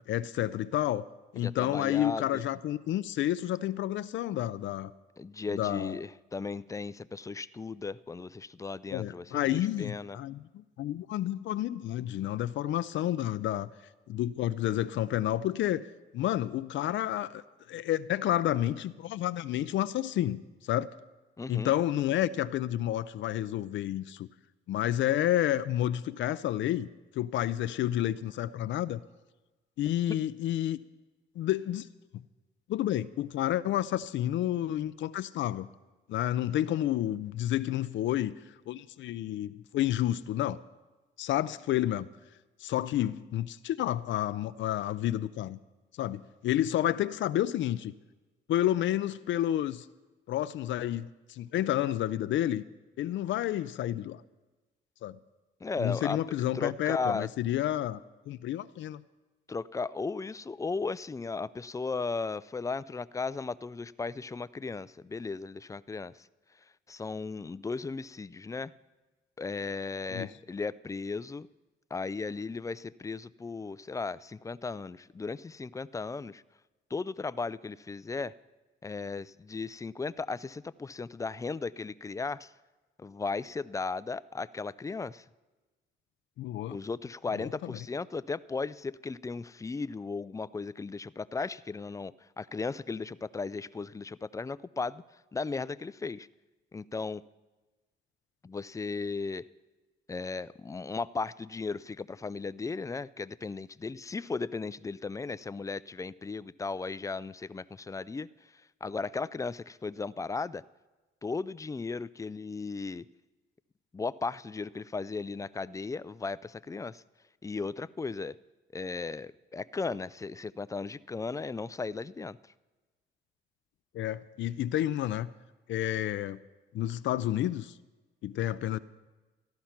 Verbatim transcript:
etc e tal. Já Então, aí o cara trabalhado. já com um sexto já tem progressão da, da, Dia da... de também tem, se a pessoa estuda, quando você estuda lá dentro, vai ser menos Aí, pena. aí, aí é uma deformidade, né? Uma deformação da, da- do Código de Execução Penal, porque, mano, o cara é é declaradamente, provadamente um assassino, certo? Uhum. Então, não é que a pena de morte vai resolver isso, mas é modificar essa lei, que o país é cheio de lei que não serve para nada, e, e de- diz- tudo bem, o cara é um assassino incontestável, né? Não tem como dizer que não foi, ou não foi, foi injusto, não. Sabe-se que foi ele mesmo. Só que não precisa tirar a, a, a vida do cara, sabe? Ele só vai ter que saber o seguinte: pelo menos pelos próximos aí cinquenta anos da vida dele, ele não vai sair de lá, sabe? É, Não seria a uma pe- prisão perpétua, mas trocar seria cumprir uma pena. trocar ou isso, ou assim, a, a pessoa foi lá, entrou na casa, matou os dois pais, deixou uma criança. Beleza, ele deixou uma criança. São dois homicídios, né? É, Isso. ele é preso, aí ali ele vai ser preso por, sei lá, cinquenta anos. Durante esses cinquenta anos, todo o trabalho que ele fizer, é, de cinquenta a sessenta por cento da renda que ele criar, vai ser dada àquela criança. Os Boa. outros Boa quarenta por também. cento até pode ser porque ele tem um filho ou alguma coisa que ele deixou pra trás, que querendo ou não, a criança que ele deixou pra trás e a esposa que ele deixou pra trás não é culpado da merda que ele fez. Então, você é, uma parte do dinheiro fica para a família dele, né, que é dependente dele, se for dependente dele também, né, se a mulher tiver emprego e tal, aí já não sei como é que funcionaria. Agora, aquela criança que ficou desamparada, todo o dinheiro que ele, boa parte do dinheiro que ele fazia ali na cadeia vai para essa criança. E outra coisa, é, é cana, c- cinquenta anos de cana e não sair lá de dentro. É, e, e tem uma, né? É, nos Estados Unidos, que tem a pena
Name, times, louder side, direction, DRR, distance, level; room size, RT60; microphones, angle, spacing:
voice 1, 0.1-1.0 1.3-4.9 5.5-6.0 8.9-13.7 14.1-15.8 16.1-17.4 17.7-20.9 21.5-24.3 24.7-26.9 27.2-29.0 29.8-30.8 31.4-31.9 32.7-35.7 36.1-38.3 38.7-40.6 41.2-42.1 42.6-45.6 46.0-47.9 48.5-49.9 50.3-52.6 53.0-54.2 55.0-55.2 55.8-58.0 58.3-59.0 70.1-70.3 86.4-86.8 87.3-87.7 123.9-125.3 125.7-126.4 126.7-127.7 128.2-128.8, left 12 dB, 70° left, 14 dB, 0.5 m, -30 dB
voice 2, 1.4-2.4 5.2-10.2 21.4-21.7 55.6-56.2 56.5-57.3 59.5-66.3 66.9-68.7 69.4-71.5 71.9-76.4 76.9-78.3 78.8-82.5 83.0-85.2 86.7-95.0 95.3-96.3 96.7-97.2 98.4-99.5 100.1-108.3 108.8-110.6 111.2-113.1 113.9-117.0 117.4-118.4 118.7-122.4, left 4 dB, 15° left, 17 dB, 0.4 m, -36 dB
14.0 x 11.5 x 5.8 m, 1.2 s
cardioid pair, 90°, 20 cm